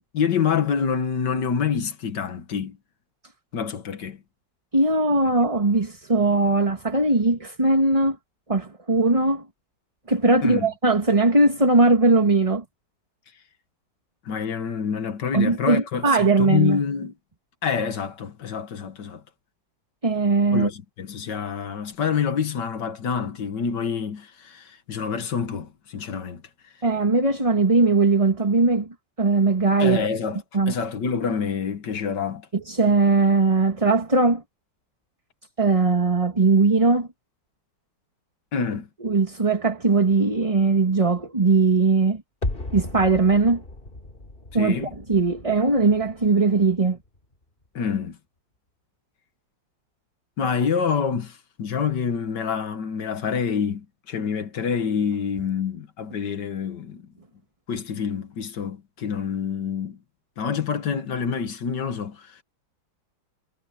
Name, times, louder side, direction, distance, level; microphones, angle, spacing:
voice 1, 0.1-2.8 3.5-4.2 10.4-10.7 14.3-17.1 17.6-19.2 20.5-26.4 29.8-30.4 30.7-32.5 38.5-38.9 44.5-44.9 47.8-48.2 50.4-57.1 57.7-60.0 60.4-62.4, left 6 dB, 65° left, 2.0 m, -27 dB
voice 2, 4.7-8.2 8.5-9.4 10.1-12.6 15.3-16.8 20.0-20.7 26.8-28.9 29.2-30.0 30.5-30.7 32.7-34.4 35.6-37.1 39.0-42.2 42.7-43.6 44.5-47.0, right 3 dB, 20° right, 1.8 m, -20 dB
sound 1, 42.4-47.4 47.6-47.7, left 2 dB, 30° left, 2.9 m, -36 dB
omnidirectional pair, 2.0 m